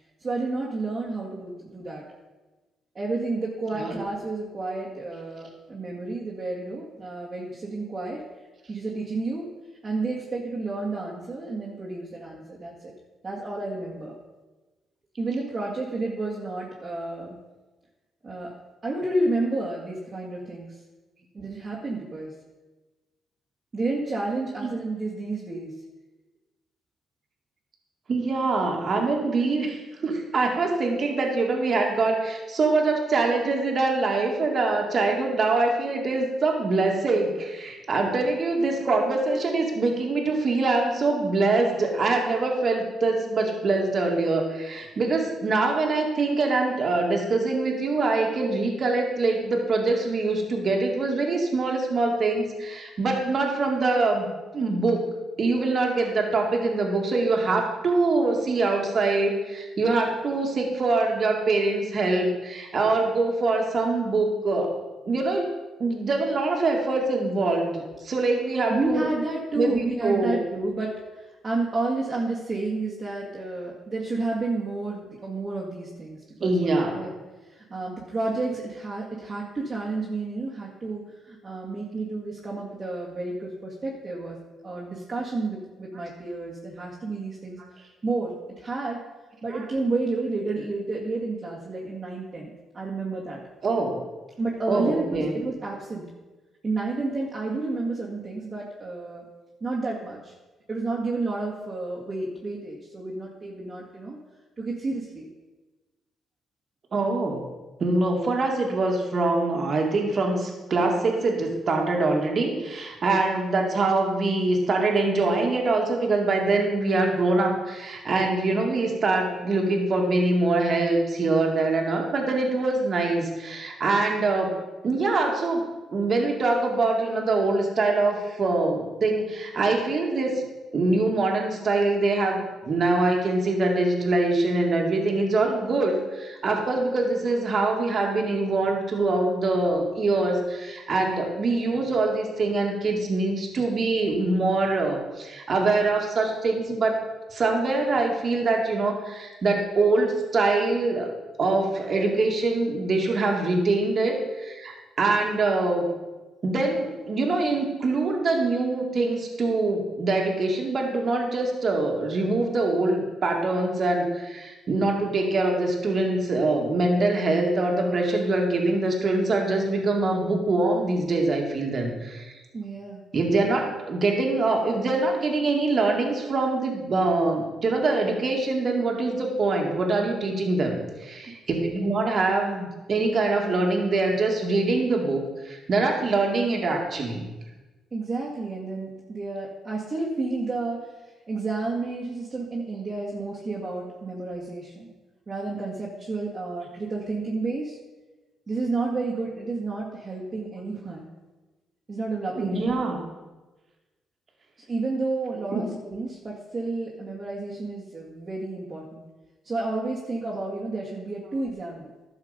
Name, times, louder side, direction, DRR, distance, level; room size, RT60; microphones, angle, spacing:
voice 1, 0.2-2.1 2.9-8.2 8.7-9.5 9.8-12.9 13.2-14.2 15.2-17.4 18.2-18.5 18.8-20.7 21.3-22.3 23.7-25.7 68.7-77.1 77.4-84.4 84.6-87.6 88.0-89.0 89.4-93.4 94.4-96.1 96.6-99.2 99.6-100.3 100.7-104.2 104.6-105.3 172.5-173.1 187.9-194.9 195.3-197.8 198.5-201.1 201.9-202.7 204.7-209.0 209.4-211.9, right 3 dB, 30° right, -6 dB, 2.1 m, -31 dB
voice 2, 28.1-54.3 54.5-55.0 55.4-64.7 65.1-65.5 65.8-69.1 69.5-70.4 76.4-77.0 89.5-89.6 93.6-94.0 94.6-95.4 106.9-107.4 107.8-124.6 124.8-125.6 125.9-130.4 130.7-147.0 147.3-151.1 151.4-155.9 156.4-172.3 173.1-187.2 202.3-203.0 205.5-205.6, right 3 dB, 45° right, 1 dB, 2.1 m, -24 dB
12.0 x 6.5 x 5.2 m, 1.2 s
cardioid pair, 90°, 0 cm